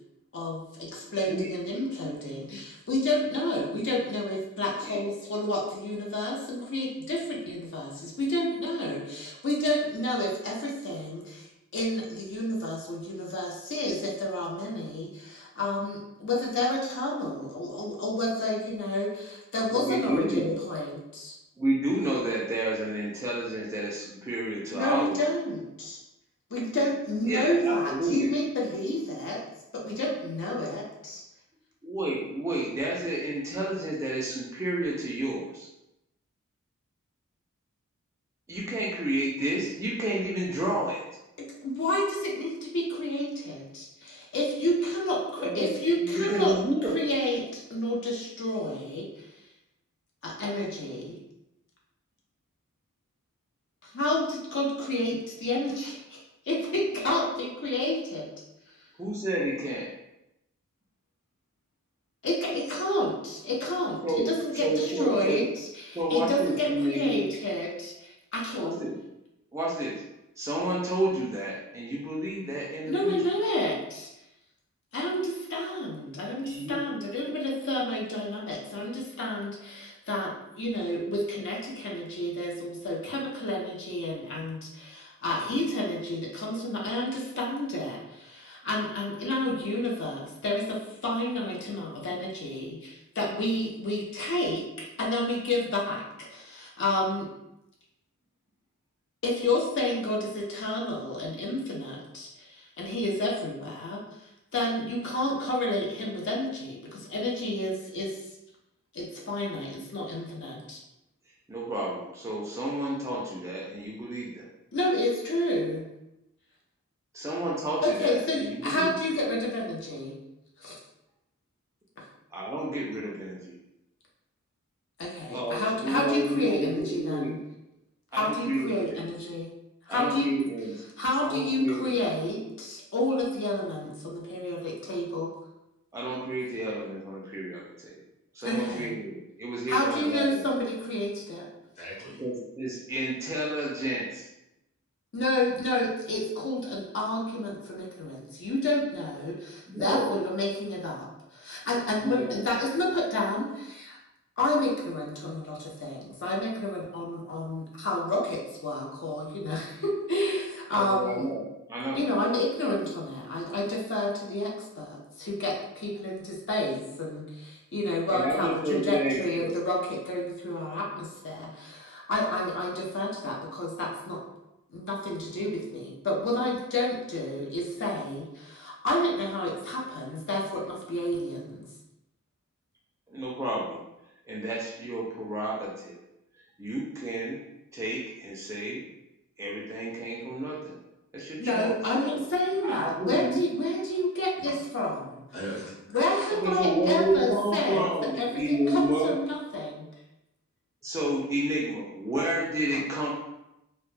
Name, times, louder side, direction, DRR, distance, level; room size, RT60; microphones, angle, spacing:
voice 1, 0.3-11.5 11.7-21.3 24.7-26.0 26.5-29.4 29.7-31.2 41.4-46.5 46.8-49.1 50.2-51.2 53.8-58.3 62.2-68.9 72.9-74.1 74.9-94.6 95.0-96.0 96.3-97.3 99.2-104.0 104.5-108.2 108.9-110.8 114.7-115.9 117.8-120.2 120.6-120.7 125.0-127.4 128.1-129.5 129.9-130.3 131.0-135.3 138.4-139.0 139.7-141.5 145.1-151.1 151.3-154.0 154.4-161.3 161.9-174.2 174.7-181.7 191.4-195.3 195.9-197.9 198.1-199.9, left 1 dB, 55° left, -2 dB, 0.5 m, -30 dB
voice 2, 19.7-20.6 21.6-25.2 27.2-28.3 31.8-35.7 38.5-41.0 45.4-47.0 59.0-59.9 64.0-65.5 65.9-67.2 68.6-69.0 69.5-70.0 70.4-73.2 76.4-76.8 111.5-114.5 117.1-118.9 122.3-123.6 125.3-127.4 128.1-129.0 129.9-130.7 131.3-131.9 135.9-137.9 138.3-140.4 142.2-144.3 149.7-150.2 151.9-152.5 160.8-162.0 168.1-169.6 183.1-183.8 184.3-186.0 186.6-187.4 187.7-188.8 189.4-190.8 191.1-191.7 192.6-193.4 196.4-199.1 200.8-203.1, right 1 dB, 15° right, -3 dB, 0.3 m, -30 dB
voice 3, 27.3-27.6 141.7-142.2 195.3-195.7 202.2-202.3 202.7-202.8, equal, 30° left, -6 dB, 0.8 m, -39 dB
2.1 x 2.0 x 3.0 m, 0.88 s
head